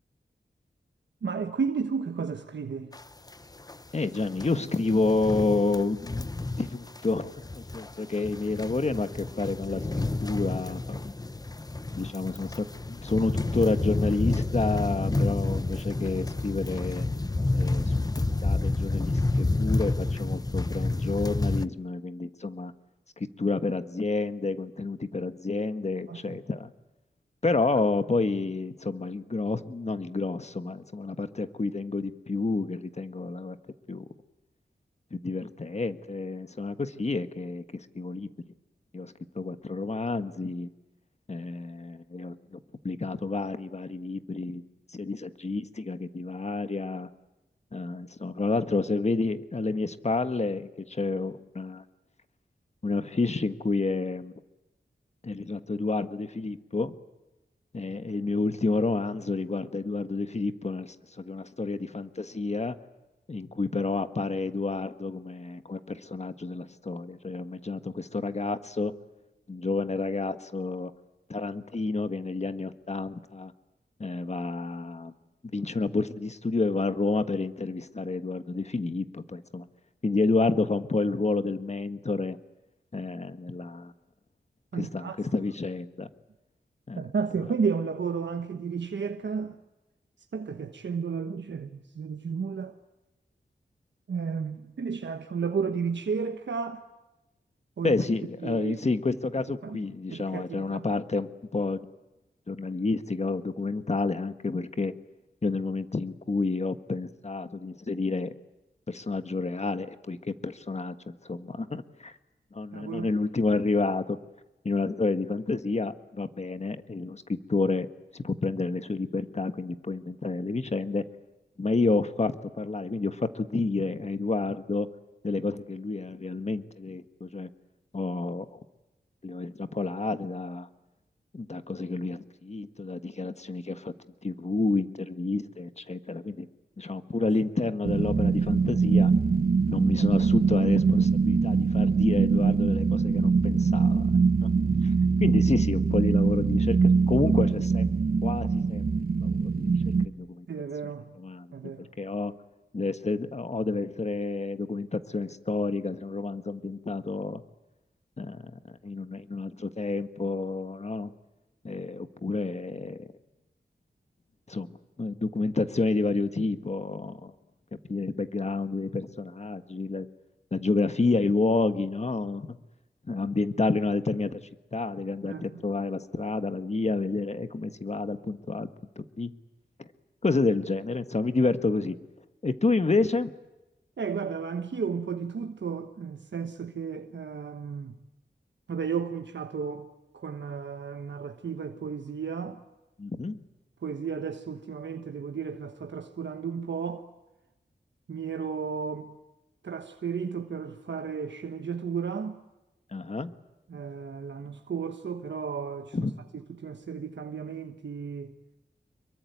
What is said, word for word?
Ma e quindi tu che cosa scrivi? Eh Gianni, io scrivo di tutto, nel senso che i miei lavori hanno a che fare con la scrittura, diciamo, sono, sta- sono tuttora giornalista, però invece che scrivere eh, su testate giornalistiche pure, faccio molto brand journalism, quindi insomma scrittura per aziende, contenuti per aziende, eccetera. Però poi, insomma, il grosso, non il grosso, ma insomma la parte a cui tengo di più, che ritengo la parte più, più divertente, insomma così, è che, che scrivo libri. Io ho scritto quattro romanzi, eh, e ho, ho pubblicato vari, vari libri, sia di saggistica che di varia. Eh, insomma, tra l'altro, se vedi alle mie spalle che c'è una, un affiche in cui è, è il ritratto Edoardo De Filippo, e, e il mio ultimo romanzo riguarda Edoardo De Filippo, nel senso che è una storia di fantasia in cui però appare Edoardo come, come personaggio della storia. Cioè, ho immaginato questo ragazzo, un giovane ragazzo tarantino che negli anni Ottanta eh, va, vince una borsa di studio e va a Roma per intervistare Edoardo De Filippo. E poi, insomma, quindi Edoardo fa un po' il ruolo del mentore eh, nella questa, questa Fantastico, vicenda. Eh, fantastico. Quindi è un lavoro anche di ricerca. Aspetta che accendo la luce, non si vede più nulla. Eh, quindi c'è anche un lavoro di ricerca, Beh oltre sì, eh, che... sì, in questo caso qui Ho diciamo c'è una capito. parte un po' giornalistica o documentale, anche perché io nel momento in cui ho pensato di inserire personaggio reale, e poi che personaggio, insomma, non, non è Cavolo. l'ultimo arrivato in una storia di fantasia, va bene, e lo scrittore si può prendere le sue libertà, quindi può inventare le vicende, ma io ho fatto parlare, quindi ho fatto dire a Edoardo delle cose che lui ha realmente detto, cioè ho, le ho estrapolate da, da cose che lui ha scritto, da dichiarazioni che ha fatto in T V, interviste, eccetera. Quindi, diciamo, pure all'interno dell'opera di fantasia non mi sono assunto la responsabilità di far dire a Edoardo delle cose che non pensava. No? Quindi sì, sì, un po' di lavoro di ricerca. Comunque c'è sempre, quasi sempre un lavoro di ricerca e Sì, è documentazione nei vero, è romanzi, vero. perché o deve essere, o deve essere documentazione storica, se è un romanzo ambientato eh, in un, in un altro tempo, no? Eh, oppure insomma, documentazioni di vario tipo, capire il background dei personaggi, le- la geografia, i luoghi, no? Ambientarli in una determinata città, devi andarti a Certo. trovare la strada, la via, vedere come si va dal punto A al punto B, cose del genere, insomma, mi diverto così. E tu invece? Eh, guarda, ma anch'io un po' di tutto, nel senso che, ehm, vabbè, io ho cominciato con eh, narrativa e poesia. Mhm. Poesia adesso ultimamente devo dire che la sto trascurando un po'. Mi ero trasferito per fare sceneggiatura Ah, eh, l'anno scorso, però ci sono stati tutta una serie di cambiamenti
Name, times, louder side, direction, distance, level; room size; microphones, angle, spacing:
voice 1, 1.2-2.9 26.1-26.4 84.7-85.2 86.9-89.6 90.3-92.8 94.1-96.8 97.8-98.0 98.4-98.8 99.6-99.8 100.1-100.9 112.7-113.1 137.2-137.3 150.5-151.2 151.5-151.9 175.3-175.6 184.0-187.9 188.7-189.9 190.1-192.6 193.8-197.1 198.1-199.2 199.6-202.4 203.7-206.0 206.3-208.3, right 6 dB, 90° right, 1.3 m, -33 dB
sound 1, 2.9-3.0 3.3-3.4 3.6-3.8 4.1-21.6, left 2 dB, 20° left, 0.9 m, -29 dB
voice 2, 3.9-6.3 6.6-9.9 10.2-11.1 12.0-17.0 17.6-17.9 18.4-22.7 23.2-26.7 27.4-33.6 33.9-34.0 35.1-38.5 38.9-40.7 41.3-44.6 44.9-47.1 47.7-51.8 52.8-54.3 55.2-56.9 57.7-62.8 63.3-68.9 69.5-70.9 71.3-73.5 74.0-75.1 75.5-79.6 80.0-82.4 82.9-83.9 84.8-86.1 86.9-87.0 97.8-101.8 102.5-104.9 105.4-108.3 108.9-112.1 112.5-114.2 114.6-117.2 117.5-117.9 118.1-121.0 121.6-124.9 125.2-127.5 127.9-128.6 129.2-130.7 131.3-133.9 134.2-136.5 136.8-139.1 139.7-144.1 144.4-144.5 144.8-144.9 145.2-147.9 148.2-148.9 149.2-149.7 150.0-150.5 151.2-151.5 152.0-152.3 152.7-157.4 158.2-158.5 158.8-161.1 161.6-163.1 164.5-164.7 165.0-167.3 167.9-170.1 170.5-172.6 173.1-174.4 174.7-178.7 179.0-179.3 179.8-179.9 180.2-182.0 182.4-183.3 193.0-193.4 202.9-203.3 205.9-206.1, left 3 dB, 40° left, 1.5 m, -29 dB
sound 2, 137.8-150.0, right 5 dB, 55° right, 1.5 m, -23 dB
25.5 x 23.0 x 9.3 m
wide cardioid pair, 100°, 18 cm